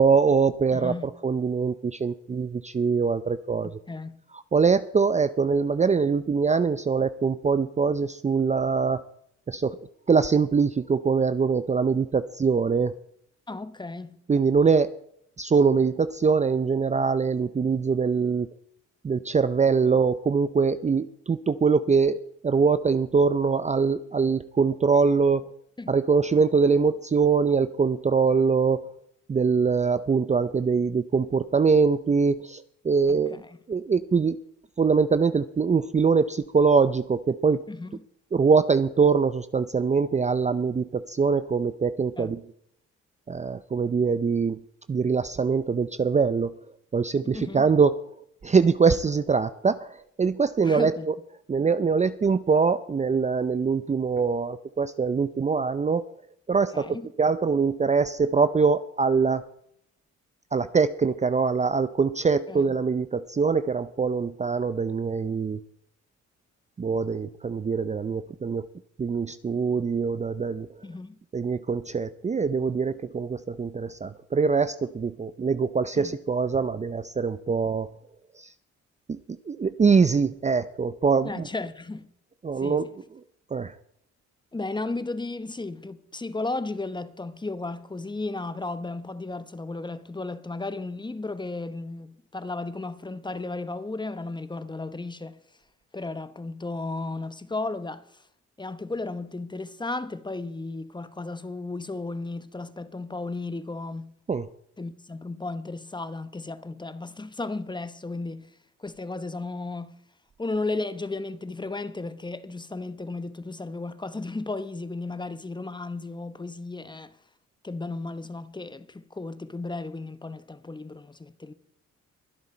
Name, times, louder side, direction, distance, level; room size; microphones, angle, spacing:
voice 1, 0.0-3.7 4.3-9.0 9.5-9.8 10.1-12.9 14.3-14.9 15.4-18.5 19.0-22.2 22.4-25.5 25.9-28.9 29.3-33.4 33.7-34.4 34.8-37.6 38.3-42.4 43.3-44.6 44.9-46.5 46.9-48.0 48.4-51.1 51.5-56.1 56.5-59.5 60.5-65.6 66.8-68.7 69.0-70.7 71.3-77.9 78.4-78.5 79.1-79.2 79.5-81.5 82.4-82.9 83.5-83.8 104.3-104.5, right 5 dB, 25° right, 0.6 m, -23 dB
voice 2, 0.7-1.1 3.9-4.2 13.5-14.2 25.8-25.9 33.1-33.6 37.7-38.0 42.2-42.3 47.3-47.7 50.6-51.1 56.7-57.1 62.5-62.7 70.8-71.2 75.9-76.1 81.2-82.1 82.6-82.9 84.5-95.4 95.9-98.1 98.6-104.2 104.8-108.5 108.8-109.9 110.4-117.1 117.6-121.5, left 3 dB, 15° left, 0.9 m, -34 dB
22.5 x 8.1 x 4.4 m
cardioid pair, 90°, 30 cm